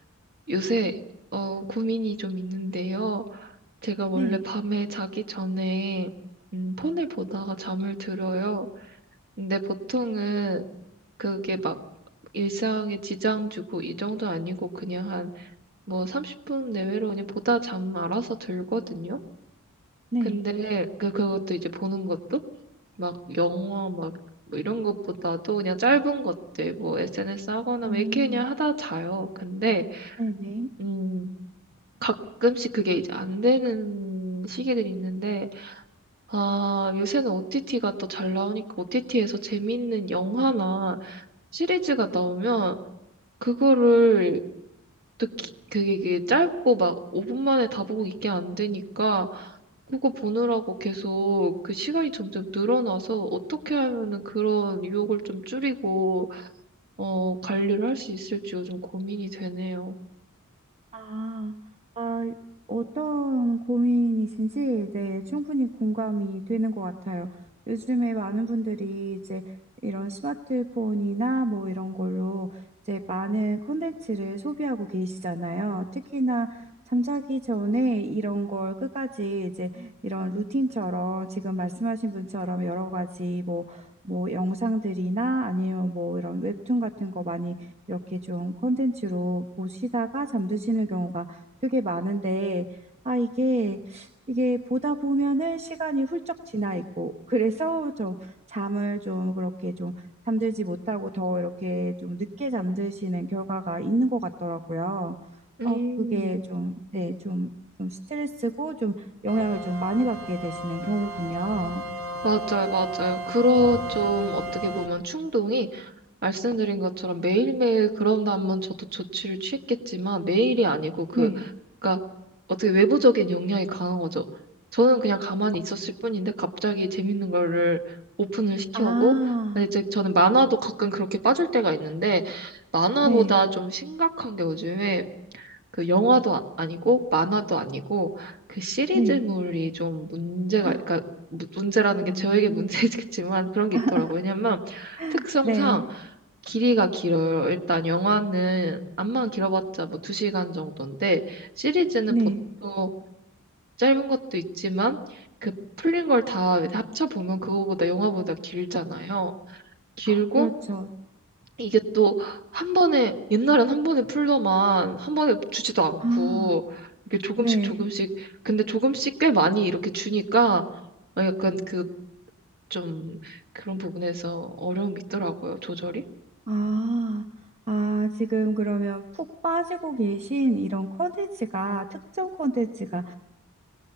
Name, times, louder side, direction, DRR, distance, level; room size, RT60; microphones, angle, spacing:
voice 1, 0.5-0.9 1.3-3.5 3.8-6.1 6.5-8.7 9.4-10.6 11.2-11.8 12.3-15.3 15.9-19.2 20.2-22.4 23.0-24.1 24.5-30.2 30.8-31.3 32.0-32.1 32.4-35.8 36.3-41.2 41.5-42.7 43.4-44.4 45.2-49.5 49.9-56.4 57.0-59.9 105.6-106.4 112.2-115.9 116.2-121.3 121.8-122.0 122.6-124.2 124.7-127.8 128.2-129.1 129.5-135.0 135.3-141.0 141.3-145.8 146.5-152.2 152.6-152.9 153.8-155.0 155.4-159.3 160.0-160.5 161.6-166.6 167.1-170.6 171.2-171.9 172.7-176.0, right 2 dB, 45° right, 6 dB, 1.7 m, -25 dB
voice 2, 4.1-4.4 20.1-20.5 27.8-28.5 30.2-30.7 60.9-61.5 62.0-62.3 62.7-67.3 67.7-69.4 69.8-92.7 93.0-105.2 105.6-107.5 107.8-111.9 121.1-121.4 128.7-129.6 133.0-133.4 138.9-139.2 140.6-140.8 142.0-142.7 143.7-144.1 145.0-145.9 152.1-152.5 160.0-160.9 166.0-166.5 167.4-167.8 176.5-177.2 177.7-183.1, right 1 dB, 30° right, 5 dB, 1.0 m, -28 dB
sound 1, 109.3-114.9, right 2 dB, 90° right, 3.6 m, -34 dB
25.0 x 19.0 x 7.0 m, 0.88 s
head